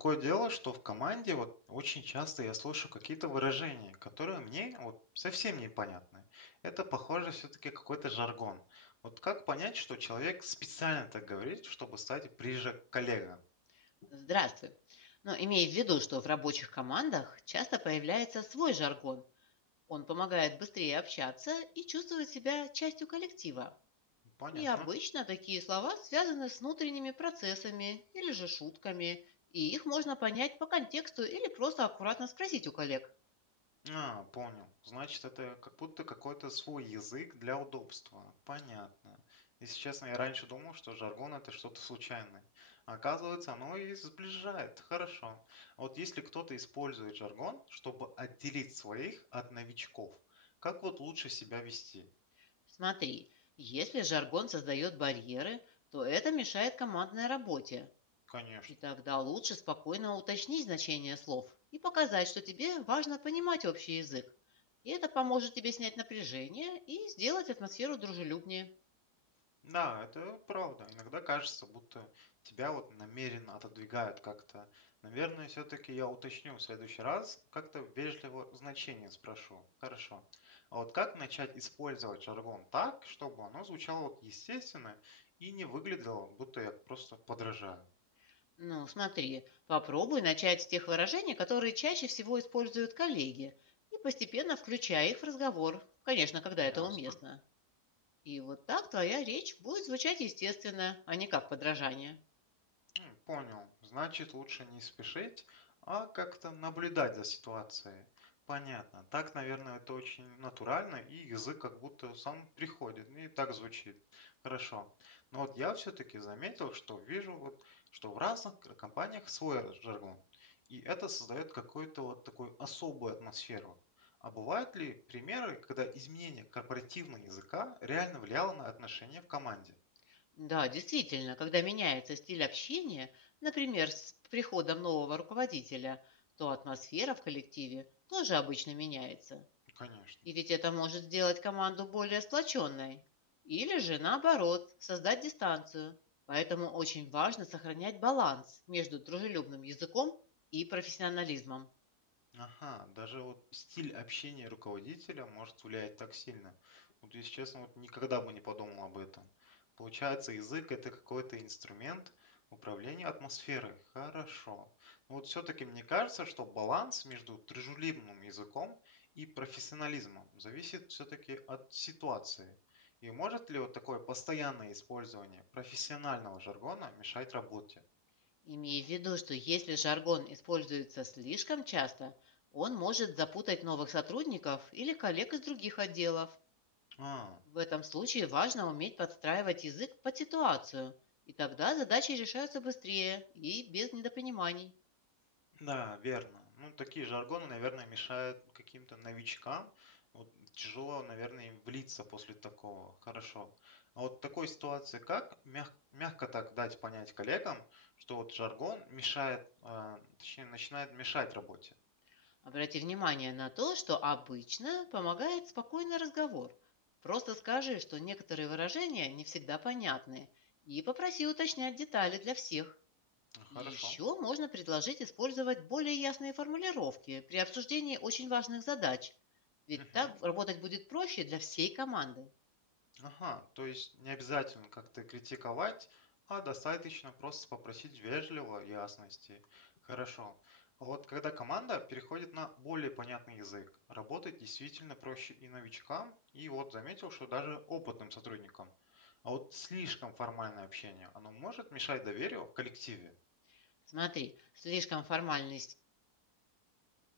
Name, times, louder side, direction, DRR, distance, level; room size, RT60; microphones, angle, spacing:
voice 1, 0.0-8.9 9.2-13.4 24.4-24.9 33.8-35.9 36.2-52.1 58.3-58.7 69.6-87.9 96.7-96.9 102.9-129.7 139.8-140.1 152.3-162.4 162.6-177.6 187.0-187.4 195.5-198.3 198.7-202.3 202.6-211.7 223.3-224.0 229.7-230.1 232.9-243.6 243.9-253.1, left 5 dB, 45° left, 8 dB, 1.3 m, -42 dB
voice 2, 14.1-19.2 19.9-23.7 24.5-29.2 29.5-33.0 52.8-53.2 53.6-55.6 55.9-57.9 58.8-61.4 61.8-64.2 64.8-68.7 88.6-93.5 94.0-97.4 98.3-102.2 130.1-136.0 136.4-137.8 138.1-139.4 140.3-143.0 143.5-145.9 146.3-150.1 150.5-151.7 178.5-182.1 182.5-186.3 187.5-189.9 190.1-190.9 191.4-194.7 212.5-216.5 217.0-220.3 220.7-222.7 223.5-229.1 229.7-232.3 253.9-254.3 254.6-255.7, left 7 dB, 65° left, 12 dB, 0.9 m, -36 dB
11.5 x 9.0 x 3.0 m, 0.35 s
omnidirectional pair, 1.7 m